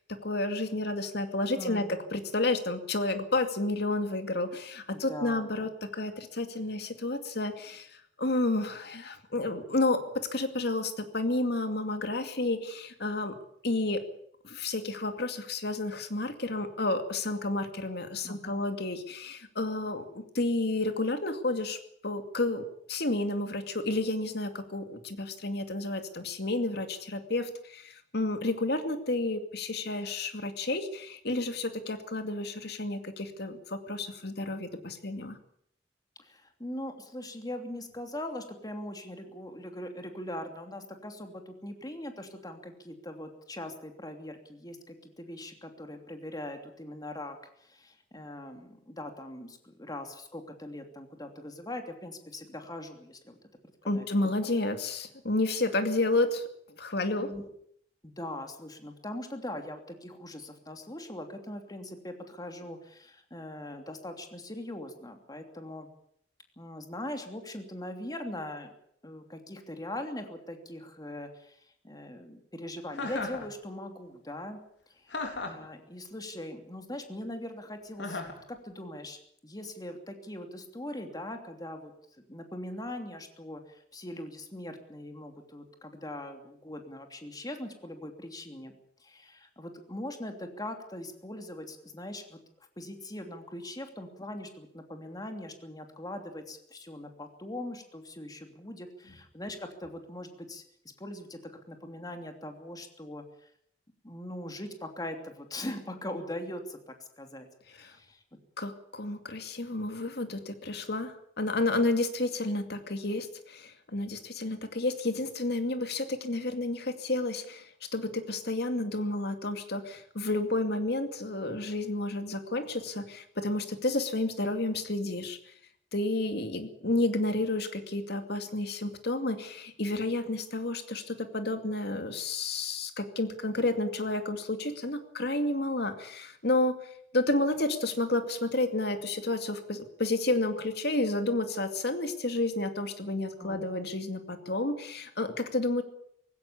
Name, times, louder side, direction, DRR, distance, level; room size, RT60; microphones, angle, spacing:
voice 1, 0.1-13.4 13.6-14.0 14.4-21.8 22.0-35.4 53.9-56.5 56.8-57.3 107.8-107.9 108.6-125.4 125.9-136.8 137.1-145.8, left 2 dB, 65° left, 7 dB, 2.4 m, -31 dB
voice 2, 1.5-2.1 4.9-5.7 18.2-18.6 36.2-53.4 53.8-54.1 57.2-57.5 58.0-65.9 66.6-68.7 69.0-74.6 74.9-78.2 78.5-79.2 79.4-81.9 82.3-88.7 89.0-92.4 92.8-103.5 104.0-107.5 107.7-108.2 143.4-143.7, left 1 dB, 20° left, 5 dB, 2.9 m, -41 dB
Chuckle chortle, 72.9-73.5 75.1-75.7 78.0-78.4, left 3 dB, 90° left, 3.9 m, -35 dB
19.0 x 17.0 x 8.5 m, 0.68 s
head